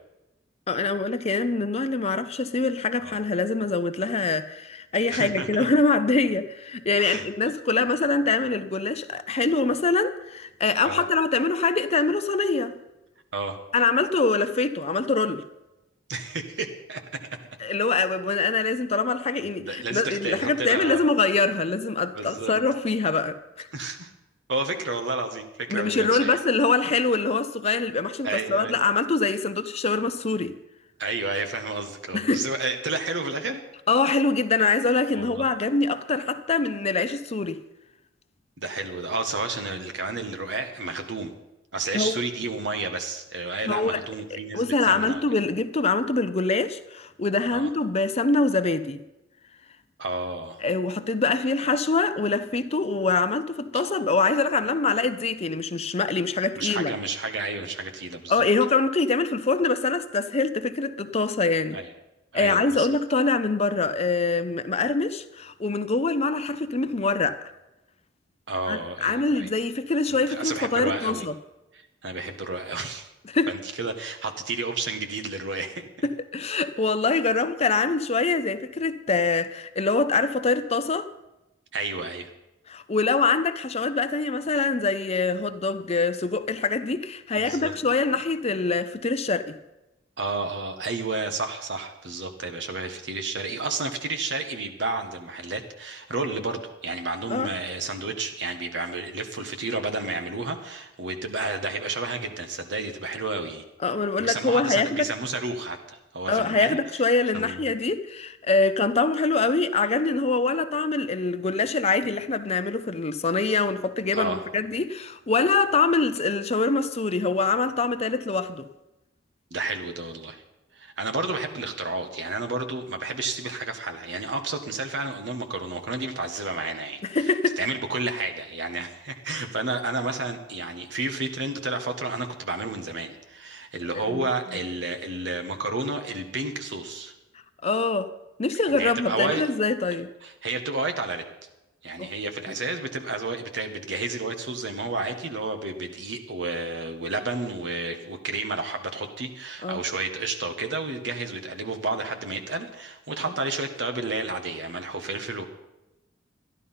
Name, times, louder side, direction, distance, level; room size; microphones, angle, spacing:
voice 1, 0.7-12.8 13.7-15.4 17.6-23.7 25.7-30.5 32.1-32.5 33.9-37.6 41.9-42.2 43.6-44.0 44.3-49.0 50.6-56.9 58.3-61.8 62.3-67.4 68.7-71.3 73.3-73.5 76.0-81.1 82.7-89.6 97.3-97.5 103.8-105.1 106.3-118.7 127.0-127.6 133.9-134.2 137.6-138.1 138.4-140.1 142.0-142.1 149.6-149.8, left 4 dB, 35° left, 0.6 m, -24 dB
voice 2, 5.1-5.7 7.0-7.3 10.8-11.0 13.3-13.6 16.1-17.2 19.6-21.0 22.1-22.5 23.7-24.1 24.5-26.4 28.2-28.7 31.0-33.6 35.1-35.4 38.6-41.3 41.7-45.2 47.5-47.7 50.0-50.6 56.5-58.4 61.7-61.9 62.3-62.9 68.5-69.5 70.1-71.3 72.0-73.1 73.5-76.1 81.7-82.3 87.3-87.7 90.2-103.6 104.2-107.0 107.3-107.6 114.1-114.4 119.5-120.4 120.7-127.3 127.6-137.1 138.7-139.5 140.2-141.2 141.8-155.4, right 3 dB, 75° right, 1.4 m, -31 dB
12.5 x 11.0 x 5.7 m
head